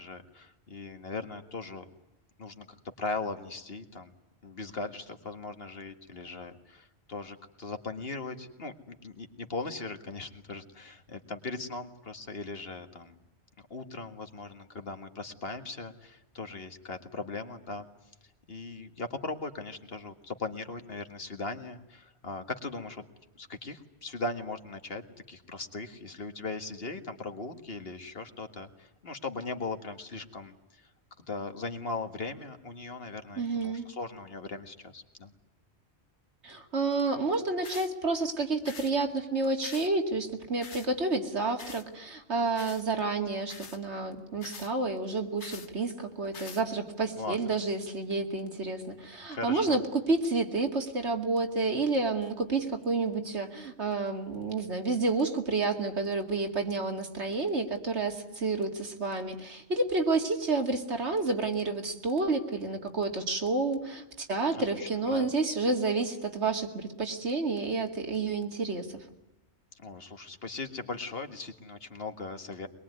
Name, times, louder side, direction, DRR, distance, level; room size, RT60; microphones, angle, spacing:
voice 1, 0.0-1.8 2.4-2.7 3.0-4.1 4.4-13.2 13.7-17.9 18.5-23.1 23.4-30.9 31.3-35.3 47.2-47.6 49.3-49.8 64.5-65.3 69.7-72.7, left 3 dB, 60° left, 7 dB, 2.0 m, -39 dB
voice 2, 33.4-33.9 36.4-69.0, right 3 dB, 75° right, 4 dB, 2.6 m, -30 dB
sound 1, 37.6-37.9 38.6-38.9 39.6-39.9 40.6-40.9 41.6-41.8 42.6-42.8 43.5-43.8 44.4-44.7 45.4-45.7 46.3-46.6, left 5 dB, 85° left, 1.6 m, -45 dB
23.5 x 22.0 x 9.5 m, 0.91 s
omnidirectional pair, 1.1 m